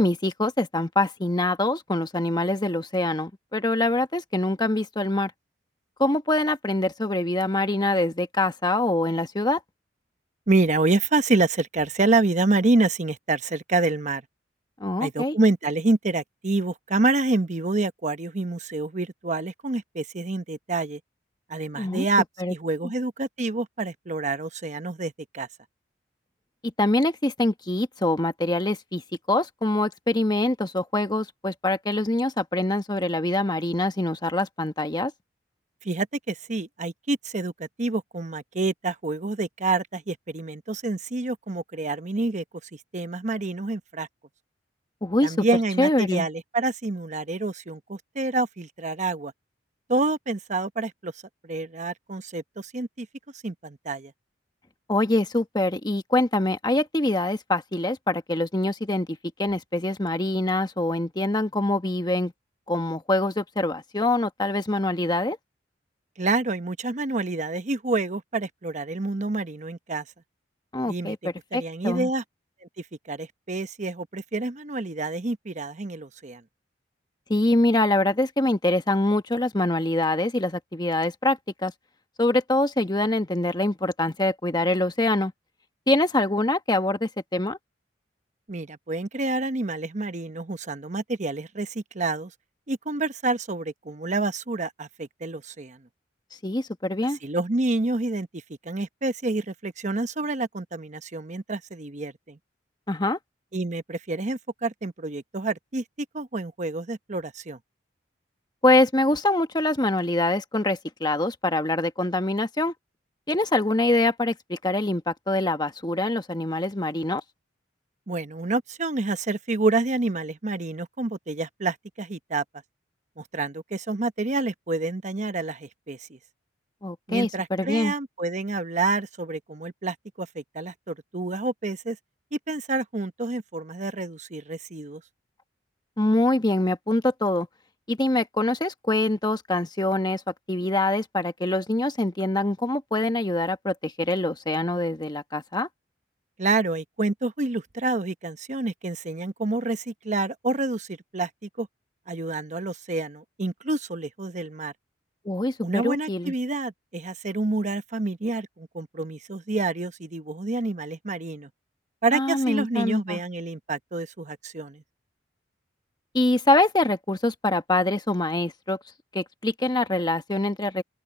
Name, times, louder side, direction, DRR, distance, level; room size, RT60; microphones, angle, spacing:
voice 1, 0.0-5.3 6.0-9.6 14.8-15.4 21.7-22.0 22.4-22.5 26.6-29.0 29.3-35.1 45.0-45.4 45.8-46.3 54.9-62.3 62.7-65.4 70.7-72.1 77.3-81.7 82.2-85.3 85.9-87.6 96.4-97.2 102.9-103.2 108.6-112.7 113.3-117.2 126.8-127.9 136.0-137.5 137.9-140.2 140.5-145.7 155.2-156.3 162.1-163.2 166.1-168.8 169.1-170.8, left 2 dB, 25° left, 1.3 m, -24 dB
voice 2, 10.5-14.2 15.0-21.0 21.5-22.2 22.5-25.5 35.8-42.4 42.9-44.1 45.2-49.3 49.9-51.1 51.4-53.1 53.4-54.1 66.2-70.0 70.9-71.2 71.5-72.2 72.8-76.4 88.5-92.3 92.7-95.8 97.2-102.4 103.5-105.8 106.1-107.6 118.1-122.4 123.2-126.2 127.1-132.0 132.3-135.0 146.4-151.7 152.1-154.7 155.6-161.5 162.0-164.8, right 2 dB, 40° right, 0.9 m, -27 dB
open air
head